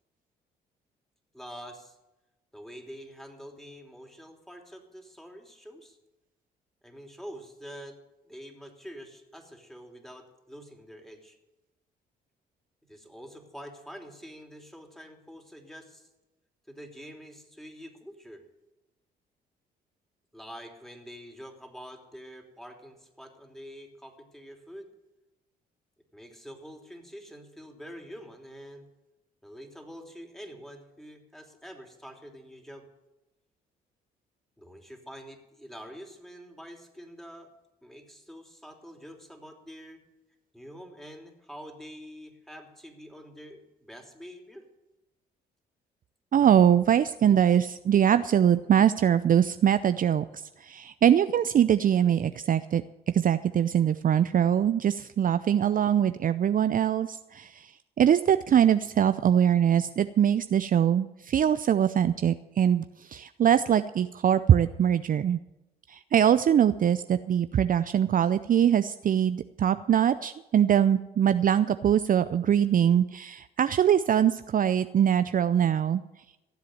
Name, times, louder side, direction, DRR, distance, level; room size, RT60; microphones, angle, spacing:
voice 1, 1.3-2.0 2.5-6.0 6.8-8.0 8.2-11.4 12.8-16.1 16.7-18.4 20.3-24.9 26.1-28.9 29.4-32.9 34.6-37.5 37.8-40.0 40.5-44.7, equal, ahead, 3 dB, 3.3 m, -46 dB
voice 2, 46.3-50.2 50.6-65.4 65.9-76.0, right 9 dB, 45° right, 12 dB, 0.5 m, -23 dB
15.5 x 7.6 x 9.2 m, 1.0 s
hypercardioid pair, 50°, 21 cm